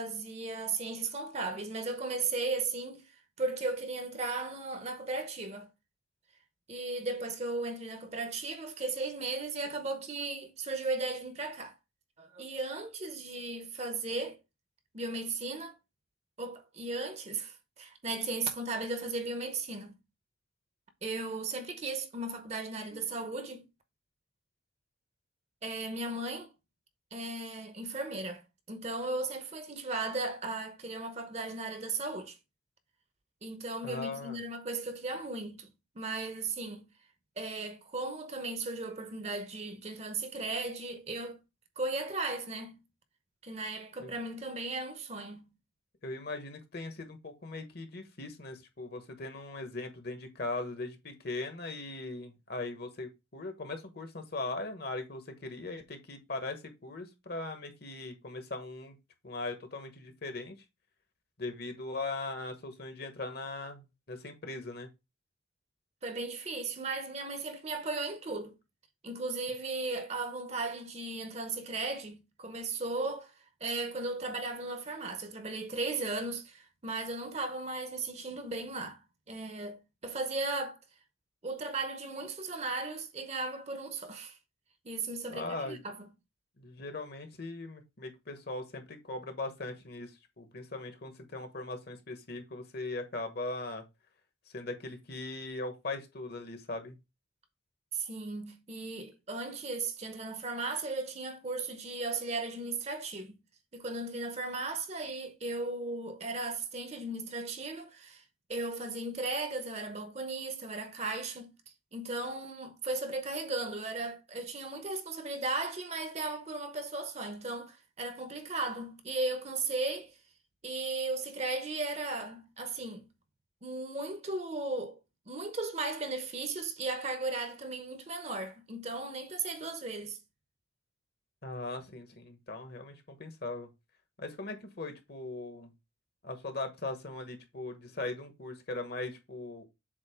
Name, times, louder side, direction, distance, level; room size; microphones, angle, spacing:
voice 1, 0.0-3.1 3.4-5.7 6.7-11.7 12.2-14.4 14.9-15.8 16.4-20.0 21.0-23.7 25.6-26.5 27.1-28.4 28.7-32.4 33.4-35.7 35.9-36.8 37.4-41.4 41.8-42.8 43.4-45.4 66.0-68.5 69.0-73.3 73.6-79.0 79.3-80.8 81.4-84.4 84.8-86.1 97.9-103.4 103.7-108.2 108.5-111.5 111.9-120.1 120.6-123.1 123.6-125.0 125.3-130.2, right 3 dB, 30° right, 0.8 m, -36 dB
voice 2, 33.8-34.4 44.0-44.1 46.0-59.0 59.2-60.6 61.4-64.9 85.3-85.8 86.6-93.8 94.5-96.9 131.4-133.7 134.2-135.7 136.2-139.6, left 2 dB, 50° left, 1.1 m, -39 dB
7.4 x 2.6 x 4.9 m
head